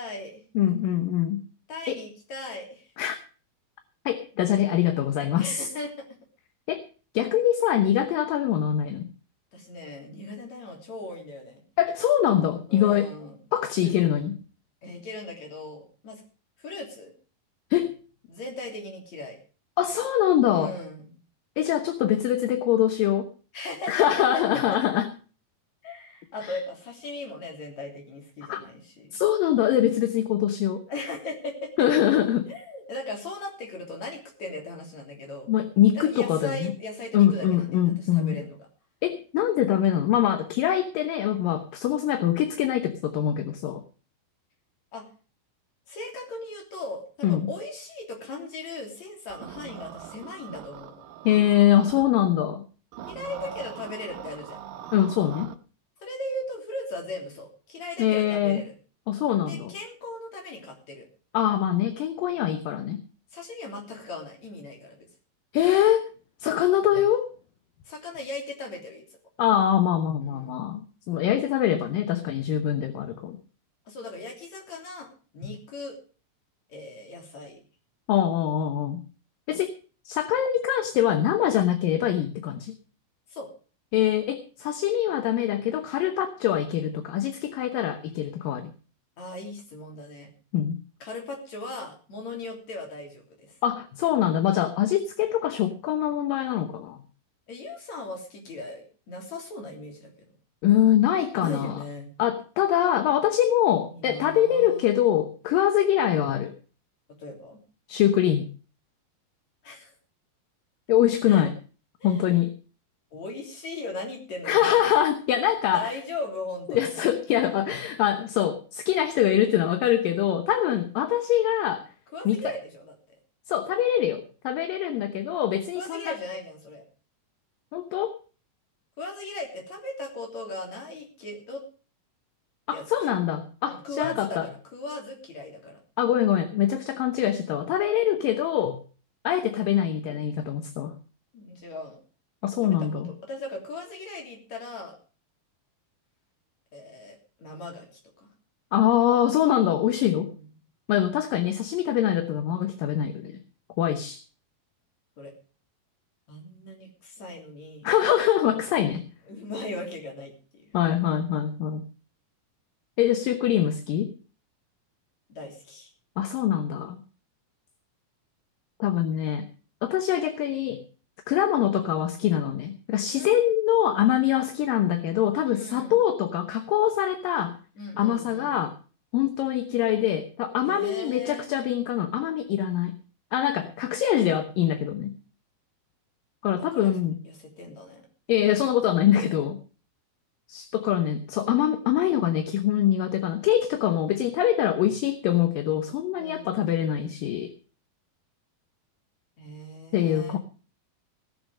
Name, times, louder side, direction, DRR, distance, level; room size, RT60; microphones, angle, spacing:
voice 1, 0.0-0.4 1.7-2.9 5.3-6.1 9.5-11.6 12.7-13.4 13.8-13.9 14.8-16.2 16.6-17.1 18.3-19.4 20.5-21.2 23.5-24.1 25.8-29.2 30.9-31.7 32.5-35.5 35.9-38.6 44.9-45.1 45.9-51.1 53.1-54.6 56.0-58.8 59.5-61.1 62.3-62.6 63.3-65.0 67.8-69.0 70.2-70.6 73.9-76.0 76.7-77.6 83.3-83.5 89.2-90.3 91.0-93.5 97.5-100.1 101.4-102.1 103.9-104.9 107.2-107.6 109.6-109.9 111.3-111.5 112.0-112.4 113.1-114.8 115.7-117.0 122.1-123.2 123.7-123.9 125.8-126.8 129.0-131.6 132.7-133.2 133.6-135.8 141.3-142.0 142.6-145.0 146.7-148.3 150.3-150.5 155.2-155.3 156.3-157.9 159.3-160.7 165.3-165.9 173.1-173.3 175.4-176.0 177.8-178.6 180.6-181.5 186.7-186.9 187.3-188.0 196.2-196.6 199.4-200.4, left 2 dB, 50° left, 1 dB, 4.4 m, -38 dB
voice 2, 0.6-1.4 1.9-2.0 3.0-3.2 4.1-5.7 6.7-6.8 7.1-9.1 11.8-13.1 13.5-14.3 17.7-17.9 19.8-20.7 21.6-23.3 23.9-25.1 26.4-26.6 28.5-28.6 29.1-30.8 31.8-32.5 35.5-36.7 37.1-38.4 39.0-43.8 47.2-47.5 51.2-52.6 54.9-55.5 58.0-58.6 59.1-59.7 61.3-63.0 65.5-66.1 66.4-67.3 69.4-73.4 78.1-79.0 79.5-79.7 80.1-82.8 83.9-88.7 90.5-90.8 93.6-97.0 100.6-101.8 102.2-106.5 107.9-108.5 110.9-111.5 112.0-112.5 114.5-115.9 116.7-121.8 122.3-122.4 123.5-126.2 127.7-128.2 132.7-134.5 136.0-138.8 139.2-141.0 142.4-143.1 148.7-150.3 150.9-153.4 153.8-154.2 157.8-159.0 160.7-161.9 163.0-164.1 166.2-167.0 168.8-169.5 169.8-170.8 171.3-177.5 178.0-178.7 179.1-183.0 183.3-185.1 186.4-187.2 188.3-189.6 190.5-197.5 199.9-200.4, left 11 dB, 75° left, 8 dB, 2.6 m, -24 dB
sound 1, 49.3-52.0 52.9-55.5, right 11 dB, 75° right, 2.4 m, -42 dB
18.0 x 6.9 x 6.3 m, 0.38 s
omnidirectional pair, 4.2 m